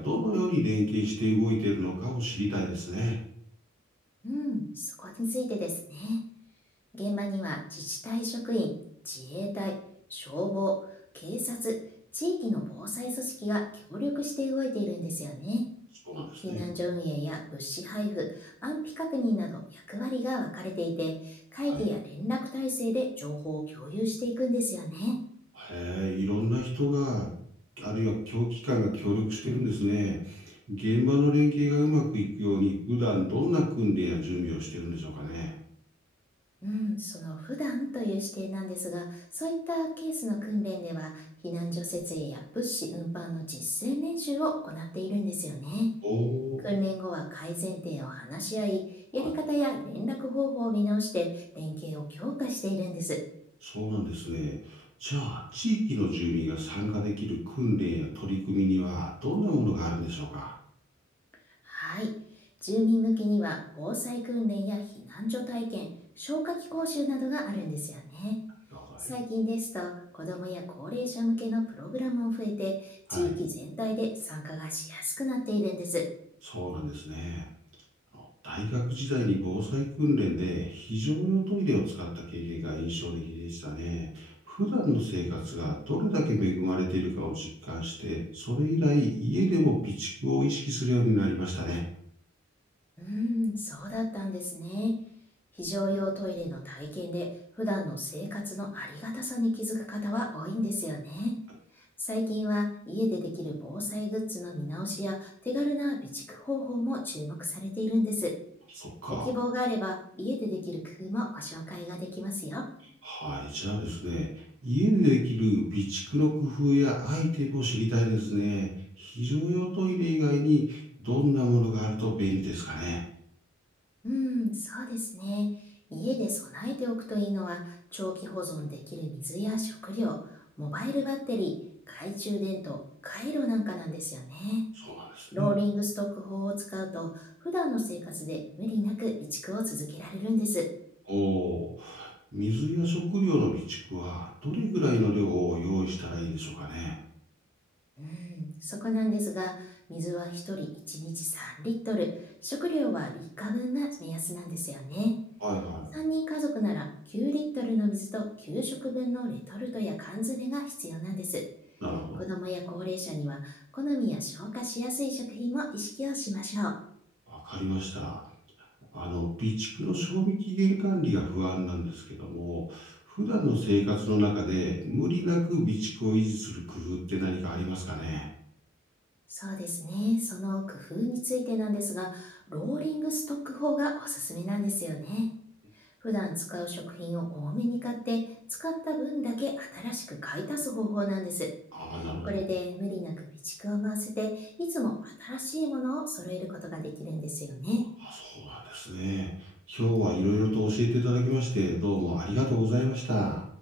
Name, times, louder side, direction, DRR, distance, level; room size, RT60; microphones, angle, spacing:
voice 1, 0.0-3.2 16.1-16.6 21.6-21.8 25.6-27.3 27.8-35.5 46.0-46.6 49.2-49.3 53.6-60.5 68.7-69.1 73.1-73.3 76.4-77.4 78.2-91.8 108.8-109.3 113.0-118.7 119.0-123.0 134.8-135.5 141.1-147.0 155.4-155.9 161.8-162.2 167.3-168.2 168.9-178.3 191.7-192.3 198.2-203.4, equal, 90° right, -3 dB, 0.8 m, -28 dB
voice 2, 4.2-6.2 6.9-8.7 9.0-9.8 10.1-11.8 12.1-15.7 16.4-25.2 36.6-46.0 46.6-53.2 61.6-62.1 62.6-65.9 66.2-68.4 69.0-76.1 93.0-95.0 95.5-97.3 97.6-101.4 102.0-108.4 109.1-112.7 124.0-125.5 125.9-131.6 131.9-134.6 135.3-140.7 148.0-155.2 155.9-161.5 162.2-166.7 179.3-185.3 186.0-188.3 188.6-191.5 191.9-197.8, left 1 dB, 10° left, -2 dB, 0.5 m, -32 dB
2.6 x 2.3 x 2.5 m, 0.63 s
head